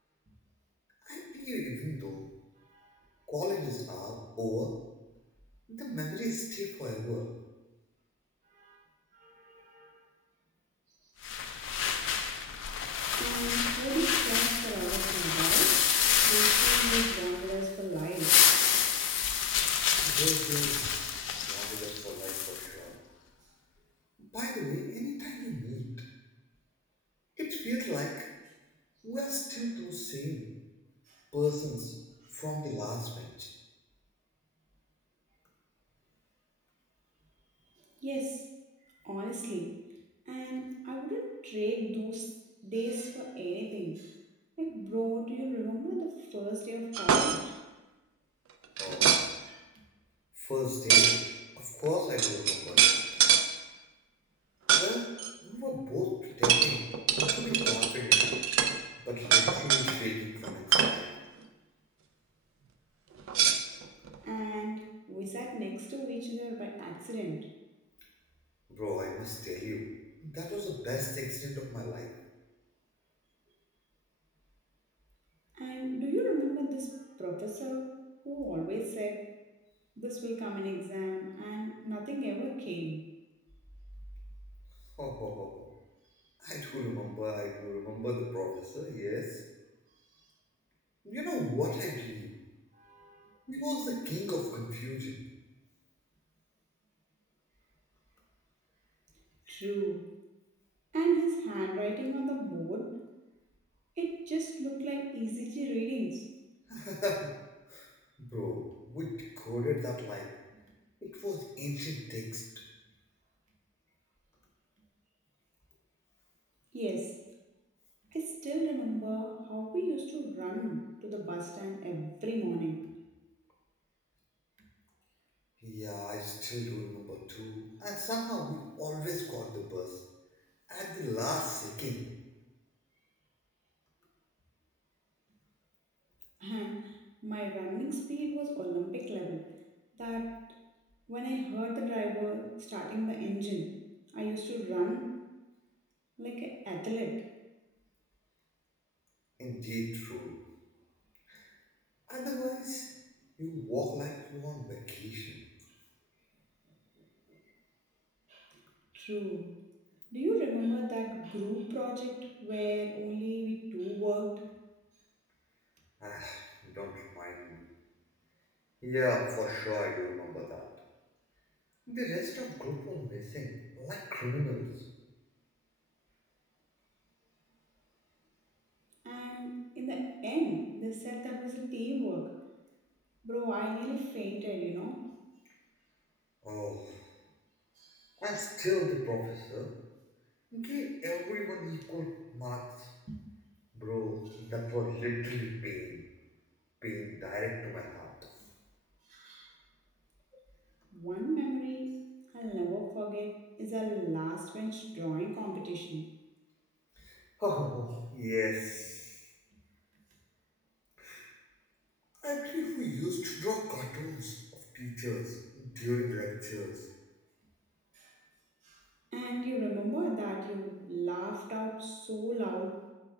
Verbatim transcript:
And even though college is now over, the memories stay forever. And study stands for another thing, right? They still use formulas for life. Those days, formulas for life for sure. By the way, anytime we meet, it feels like we are still those same persons from the last bench. Yes, honestly. And I wouldn't trade those days for anything. Like, bro, do you remember the first day of college? Oh, first day. Of course I do remember it. Well, we were both pretending to be confident, but literally shaking from inside. And we sat next to each other by accident. Bro, I must tell you, that was the best accident of my life. And do you remember this professor who always said, this will come in exam, and nothing ever came? Oh, I do remember, I do remember the professor, yes. You know what I believe? He was the king of confusion. True. And his handwriting on the board, it just looked like E C G readings. Bro, we decoded that like it was ancient text. Yes, I still remember how we used to run to the bus stand every morning. Yeah, I still do remember too. And somehow we always got the bus at the last second. And my running speed was Olympic level. That when I heard the driver starting the engine, I used to run like an athlete. Indeed true. Otherwise, you walk like you're on vacation. True. Do you remember that group project where only we two worked? Ah, don't remind me. Yeah, for sure I do remember that. The rest of group were missing, like criminals. And in the end, they said that was a teamwork. Bro, I nearly fainted, you know. Oh, and still the professor gave everyone equal marks. Bro, that was literally pain. Pain direct to my heart. One memory I'll never forget is our last bench drawing competition. Oh, yes. I believe we used to draw cartoons of teachers during lectures. And you remember that you laughed out so loud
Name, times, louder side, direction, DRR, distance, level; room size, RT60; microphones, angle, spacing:
voice 1, 1.1-2.3 3.3-4.7 5.7-7.3 20.0-21.1 21.5-22.9 24.3-25.9 27.4-28.3 29.0-30.5 31.3-31.9 32.3-33.5 48.8-49.2 50.4-51.1 51.6-53.0 54.8-55.1 55.4-56.8 57.3-58.2 59.1-61.1 68.7-69.8 70.2-72.1 85.0-85.7 86.4-89.4 91.0-92.3 93.5-95.2 99.5-99.6 106.7-107.3 107.7-107.9 108.2-109.1 109.4-110.3 111.0-112.4 125.6-130.0 130.7-132.0 149.4-150.4 151.3-151.5 152.1-152.9 153.4-155.4 166.0-167.6 168.8-170.6 171.9-174.8 186.4-187.1 188.2-189.7 190.5-192.9 193.7-196.0 196.8-198.1 207.0-209.3 211.0-211.3 212.2-214.3 214.7-216.9, left 2 dB, 15° left, -3 dB, 0.7 m, -36 dB
voice 2, 9.1-10.0 13.2-18.4 31.1-31.2 32.2-32.4 38.0-38.5 39.0-39.8 40.3-42.3 42.6-44.1 44.6-47.7 49.4-49.6 64.2-67.5 75.5-78.0 78.2-79.2 80.0-83.0 92.8-93.3 99.5-100.1 100.9-103.0 104.0-106.3 116.7-117.2 118.1-122.9 136.4-139.5 140.0-140.4 141.1-143.8 144.1-145.1 146.2-147.2 158.3-158.5 158.9-159.5 160.1-164.5 179.0-182.3 183.2-185.1 187.8-187.9 193.1-193.2 199.1-199.5 200.9-202.0 202.3-206.1 217.9-218.1 218.6-218.8 219.1-222.8, right 1 dB, 40° right, 1 dB, 0.5 m, -36 dB
sound 1, 11.2-17.6 18.0-22.7, left 8 dB, 70° left, 0.3 m, -28 dB
sound 2, 46.9-47.4 48.8-49.2 50.9-51.2 51.9-52.0 52.2-53.5 54.7-54.9 55.2-55.3 56.4-58.7 59.2-59.9 60.4-61.0 63.3-64.1, right 8 dB, 90° right, 0.3 m, -24 dB
4.1 x 2.2 x 4.5 m, 1.1 s
head